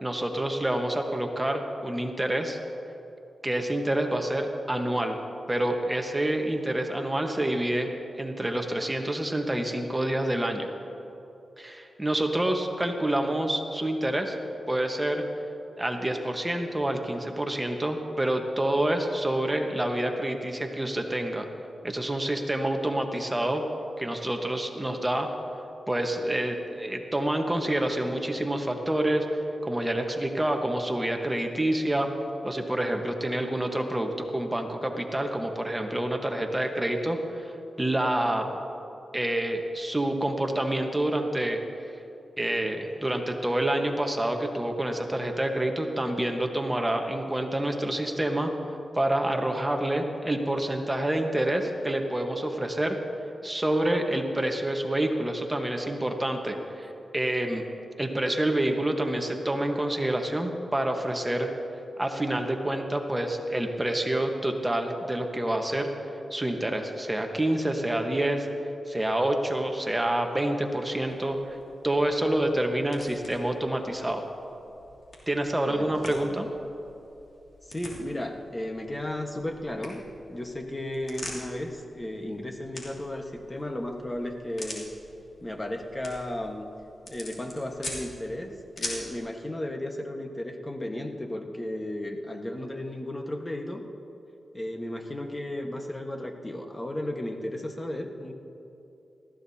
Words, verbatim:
nosotros le vamos a colocar un interés, que ese interés va a ser anual, pero ese interés anual se divide entre los trescientos sesenta y cinco días del año. Nosotros calculamos su interés, puede ser al diez por ciento, al quince por ciento, pero todo es sobre la vida crediticia que usted tenga. Esto es un sistema automatizado que nosotros nos da, pues eh, eh, toma en consideración muchísimos factores, como ya le explicaba, como su vida crediticia, o si por ejemplo tiene algún otro producto con Banco Capital, como por ejemplo una tarjeta de crédito, la, eh, su comportamiento durante, eh, durante todo el año pasado que tuvo con esa tarjeta de crédito también lo tomará en cuenta nuestro sistema para arrojarle el porcentaje de interés que le podemos ofrecer sobre el precio de su vehículo. Eso también es importante. Eh, el precio del vehículo también se toma en consideración para ofrecer a final de cuentas pues el precio total de lo que va a ser su interés, sea quince, sea diez, sea ocho, sea veinte por ciento, todo eso lo determina el sistema automatizado. ¿Tienes ahora alguna pregunta? Sí, mira, eh, me queda súper claro. Yo sé que una vez eh, ingrese mis datos al sistema, lo más probable es que me aparezca eh, de cuánto va a ser el interés. Eh, me imagino debería ser un interés conveniente porque al yo no tener ningún otro crédito, eh, me imagino que va a ser algo atractivo. Ahora lo que me interesa saber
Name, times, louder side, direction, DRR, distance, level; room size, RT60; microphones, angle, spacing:
voice 1, 0.0-2.6 3.4-5.2 5.5-10.7 11.6-14.3 14.7-15.2 15.8-21.5 21.8-23.6 24.0-25.3 25.9-29.3 29.6-32.1 32.4-38.5 39.1-41.6 42.4-48.5 48.9-53.0 53.4-57.7 58.0-61.5 62.0-65.9 66.3-68.5 68.9-71.6 71.8-74.2 75.3-76.5, right 1 dB, 15° right, 3 dB, 1.2 m, -27 dB
sound 1, 71.0-89.2, left 2 dB, 60° left, 2.9 m, -45 dB
voice 2, 75.6-76.4 77.7-80.0 80.3-84.9 85.4-86.7 87.1-93.8 94.5-98.3, left 1 dB, 20° left, 3 dB, 1.3 m, -34 dB
19.5 x 14.0 x 2.8 m, 2.8 s
cardioid pair, 70°, 0 cm